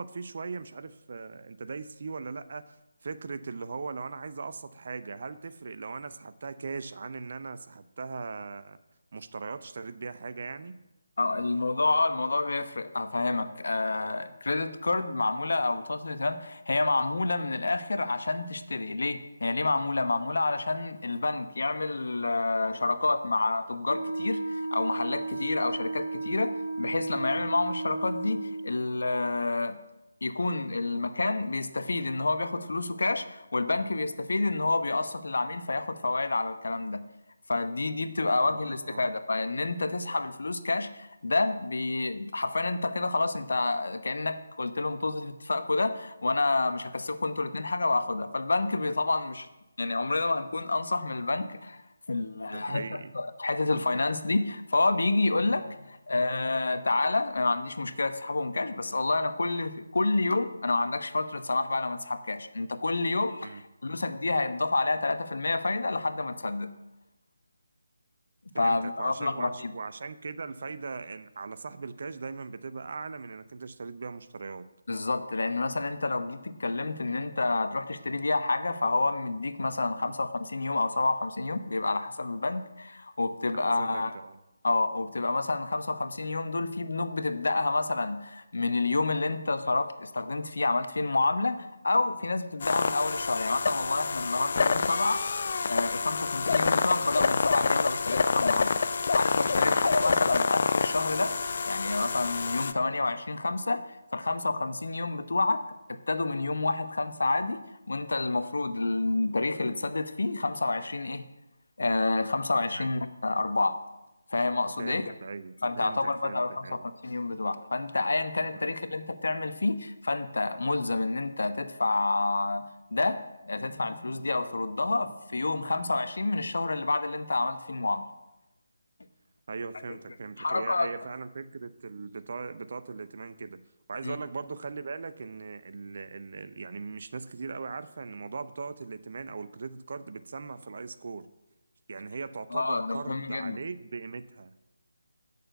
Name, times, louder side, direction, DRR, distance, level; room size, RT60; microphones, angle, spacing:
voice 1, 0.0-2.7 3.0-8.8 9.1-10.8 38.3-39.1 52.4-53.1 63.4-63.6 68.5-74.7 80.0-80.1 83.5-84.4 99.6-99.9 112.7-112.9 114.8-116.8 118.5-118.8 125.0-125.1 129.5-133.6 133.9-141.3 141.9-144.5, right 4 dB, 50° right, 12 dB, 0.6 m, -39 dB
voice 2, 11.2-29.8 30.2-37.0 37.5-49.5 49.8-51.8 52.1-66.7 68.6-69.7 74.9-84.1 84.6-98.8 99.1-101.3 101.7-105.6 106.1-107.6 107.9-111.2 111.8-113.8 114.3-115.1 115.6-122.6 122.9-128.1 129.9-130.0 130.4-130.9 134.0-134.2 142.5-143.6, left 3 dB, 65° left, 10 dB, 1.0 m, -29 dB
Wind instrument woodwind instrument, 23.9-28.7, right 3 dB, 90° right, 2.5 m, -34 dB
sound 1, 92.6-102.7, left 5 dB, 50° left, 0.5 m, -27 dB
8.8 x 6.7 x 7.7 m, 0.96 s
figure-of-eight pair, 155°, 0 cm